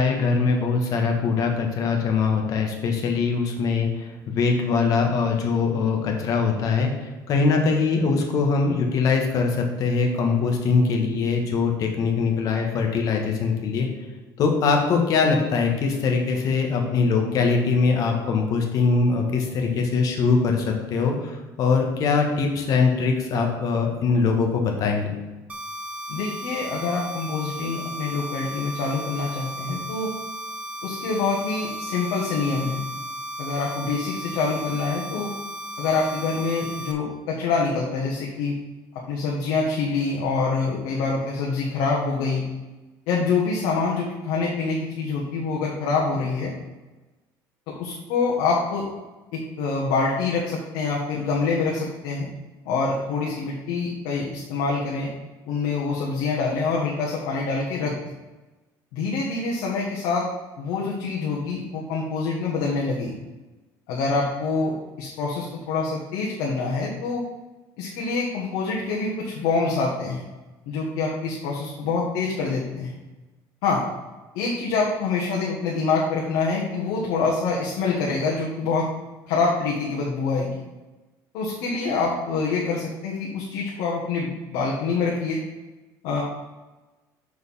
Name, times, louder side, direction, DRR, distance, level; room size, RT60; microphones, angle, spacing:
voice 1, 0.0-13.9 14.4-25.1, left 4 dB, 50° left, 2 dB, 1.5 m, -22 dB
sound 1, 25.5-36.9, equal, 15° right, 0.6 m, -35 dB
voice 2, 26.1-30.1 30.8-32.8 33.4-35.3 35.8-38.5 39.1-42.4 43.1-46.5 47.7-48.9 49.3-52.3 52.6-55.1 55.5-58.0 58.9-60.3 60.6-63.1 63.9-67.2 67.8-70.2 70.7-72.9 73.6-73.8 74.3-78.9 79.3-80.6 81.3-85.4 86.0-86.2, left 4 dB, 85° left, -3 dB, 1.4 m, -26 dB
6.5 x 4.6 x 5.5 m, 1.1 s
cardioid pair, 150°, 8 cm